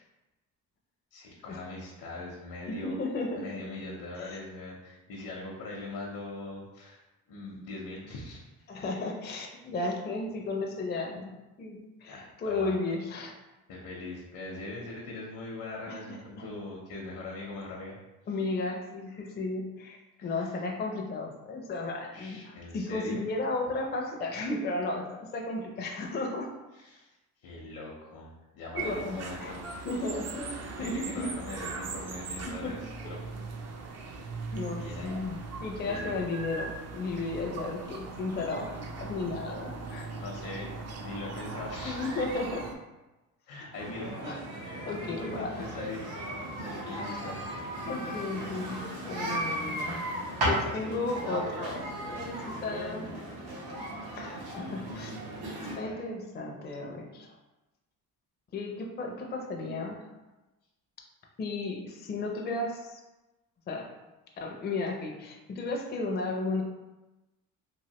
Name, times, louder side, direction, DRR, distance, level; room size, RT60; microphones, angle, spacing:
voice 1, 1.1-3.0 3.3-7.0 7.3-8.5 12.1-12.8 13.7-18.0 20.2-20.5 22.1-23.3 26.7-27.2 27.4-29.7 30.6-33.4 34.8-35.2 35.8-36.2 40.2-42.2 43.5-44.2 45.0-46.1 46.6-47.5 50.5-50.9 55.8-55.9, left 2 dB, 65° left, -3 dB, 0.7 m, -41 dB
voice 2, 2.7-3.4 4.2-4.4 8.7-13.3 15.9-16.4 18.3-26.5 28.7-29.5 29.9-31.3 32.5-32.7 34.5-40.1 41.8-42.7 44.2-45.7 46.9-47.2 47.9-50.1 50.4-51.8 52.1-53.1 54.1-55.1 55.6-57.4 58.5-60.1 61.4-63.0 63.7-63.9 64.4-66.6, left 3 dB, 25° left, 1 dB, 0.5 m, -34 dB
sound 1, 28.7-42.7, right 4 dB, 45° right, 0.4 m, -40 dB
sound 2, 43.7-55.7, right 1 dB, 90° right, 0.9 m, -36 dB
3.1 x 2.5 x 2.8 m, 1.0 s
cardioid pair, 110°, 37 cm